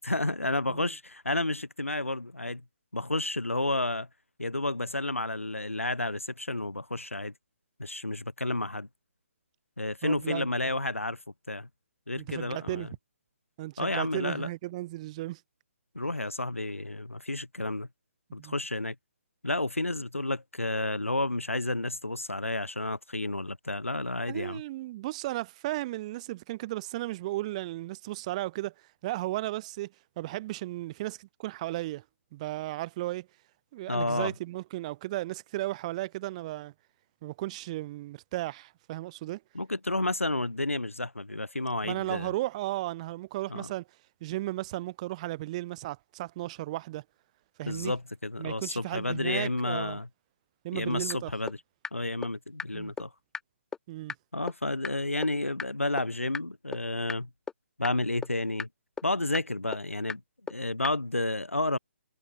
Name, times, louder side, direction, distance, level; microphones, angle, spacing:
voice 1, 0.0-2.6 2.9-4.1 4.4-7.3 7.8-8.9 9.8-11.2 11.5-11.7 12.1-12.9 13.8-14.5 15.9-17.9 18.3-18.9 19.4-24.6 33.9-34.3 39.5-42.3 43.5-43.7 47.6-50.1 50.7-51.6 51.9-53.1 54.3-57.3 57.8-58.7 59.0-60.2 60.5-61.8, left 2 dB, 90° left, 3.3 m, -31 dB
voice 2, 10.0-10.5 12.2-12.9 13.6-15.4 18.3-18.5 24.3-28.7 29.0-32.0 32.3-33.3 33.7-36.7 37.2-39.4 41.8-43.8 44.2-47.0 47.6-47.9 48.4-50.0 50.6-51.3 52.7-52.9 53.9-54.1, right 17 dB, 30° right, 2.9 m, -35 dB
sound 1, 51.1-51.2 51.5-51.6 51.8-51.9 52.2-52.3 52.6-52.7 53.0-53.1 53.3-53.4 53.7-53.8 54.1-54.2 54.5-54.6 54.8-54.9 55.2-55.3 55.6-55.7 56.0-56.1 56.3-56.4 56.7-56.8 57.1-57.2 57.5-57.6 57.8-57.9 58.2-58.3 58.6-58.7 59.0-59.1 59.3-59.4 59.7-59.8 60.1-60.2 60.5-60.6 60.8-60.9, left 6 dB, 5° left, 2.2 m, -34 dB
figure-of-eight pair, 140°, 7 cm